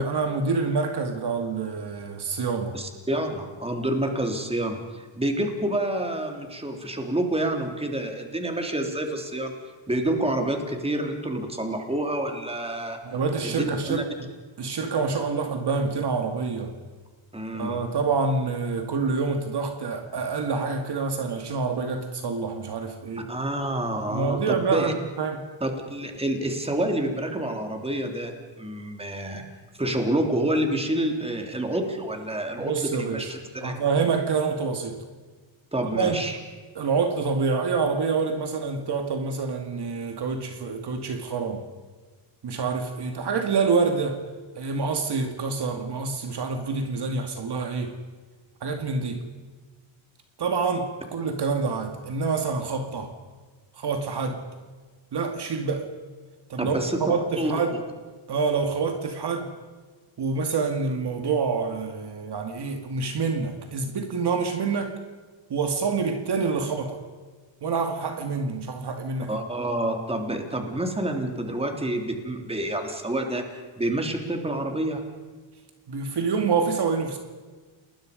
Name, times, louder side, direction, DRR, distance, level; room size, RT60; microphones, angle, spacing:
voice 1, 0.0-2.8 13.0-14.3 14.6-16.8 17.6-23.3 24.1-25.4 32.6-33.3 33.6-35.0 35.9-36.2 36.8-41.6 42.4-44.2 44.6-47.9 48.6-49.2 50.4-53.1 53.7-54.4 55.1-55.9 56.5-57.7 58.3-59.5 60.2-64.9 65.5-67.0 67.6-69.3 75.9-77.2, right 4 dB, 55° right, 5 dB, 2.4 m, -27 dB
voice 2, 2.7-9.5 9.9-13.0 13.4-13.6 13.9-14.0 17.3-17.8 23.3-24.9 25.6-29.4 29.8-33.7 35.7-36.4 56.6-57.8 69.3-73.4 73.8-75.0, right 1 dB, 10° right, 3 dB, 3.4 m, -28 dB
29.5 x 20.5 x 5.3 m, 1.4 s
cardioid pair, 115°, 48 cm